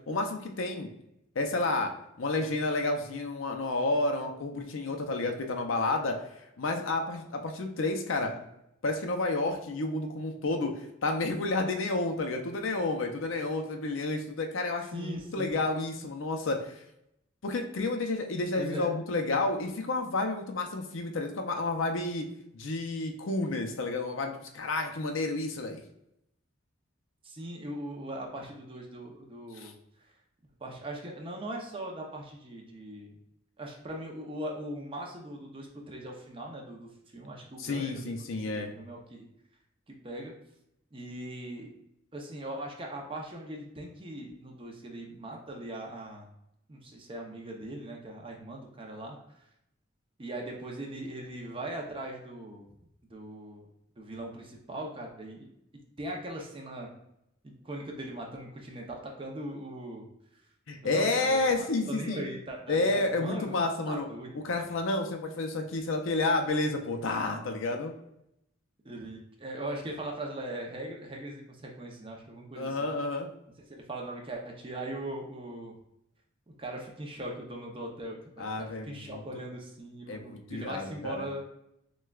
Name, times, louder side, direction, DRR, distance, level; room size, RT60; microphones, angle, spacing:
voice 1, 0.1-0.9 1.4-1.9 2.2-6.2 6.6-8.3 8.8-10.7 11.0-16.8 17.4-22.3 22.5-25.8 29.5-29.7 37.6-38.7 60.7-62.2 62.7-64.1 64.4-67.9 72.6-73.3 78.4-79.2 80.1-81.3, left 2 dB, 75° left, 4 dB, 0.6 m, -30 dB
voice 2, 14.9-15.6 18.6-18.9 27.2-29.7 30.6-33.1 33.6-38.1 38.5-39.3 39.9-40.3 40.9-41.7 42.1-46.3 46.7-49.2 50.2-52.6 53.1-53.7 54.0-55.5 56.0-56.9 57.4-60.1 60.8-61.4 61.9-63.6 63.9-64.4 68.8-72.9 73.7-75.7 76.6-81.4, right 1 dB, 25° right, 0 dB, 0.6 m, -40 dB
6.2 x 2.3 x 2.3 m, 0.79 s
head